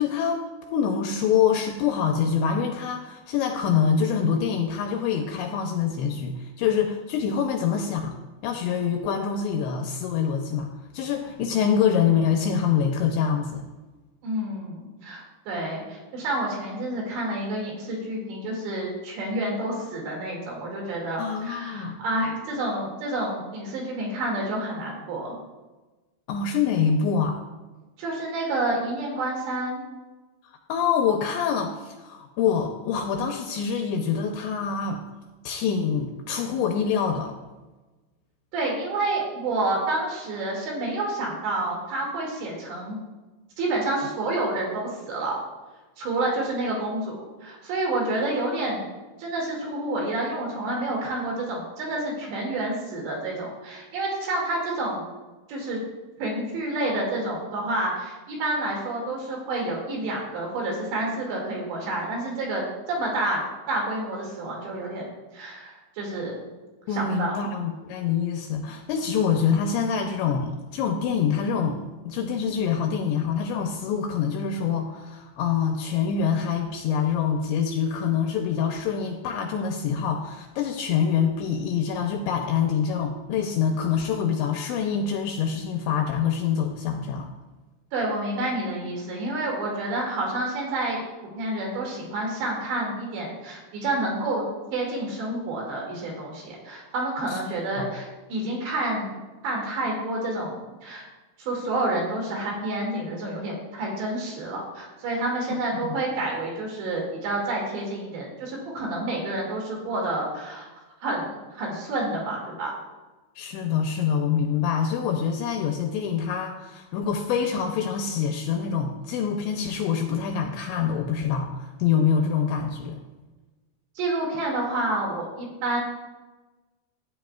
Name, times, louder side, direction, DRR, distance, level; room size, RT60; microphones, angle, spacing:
voice 1, 0.0-8.2 8.4-13.7 21.2-22.0 26.3-27.4 30.7-35.0 35.4-37.3 66.9-87.3 97.3-97.4 97.8-97.9 105.5-105.6 113.4-123.0, left 7 dB, 85° left, 3 dB, 2.7 m, -25 dB
voice 2, 14.2-25.3 28.0-29.8 38.5-43.0 43.6-45.4 46.0-48.8 49.2-55.1 55.5-55.8 56.2-66.4 66.9-67.5 87.9-91.0 91.4-94.5 94.7-99.1 99.4-101.1 101.4-110.7 111.0-112.7 124.0-125.8, right 2 dB, 65° right, -2 dB, 4.2 m, -29 dB
15.0 x 9.6 x 2.3 m, 1.2 s
omnidirectional pair, 5.7 m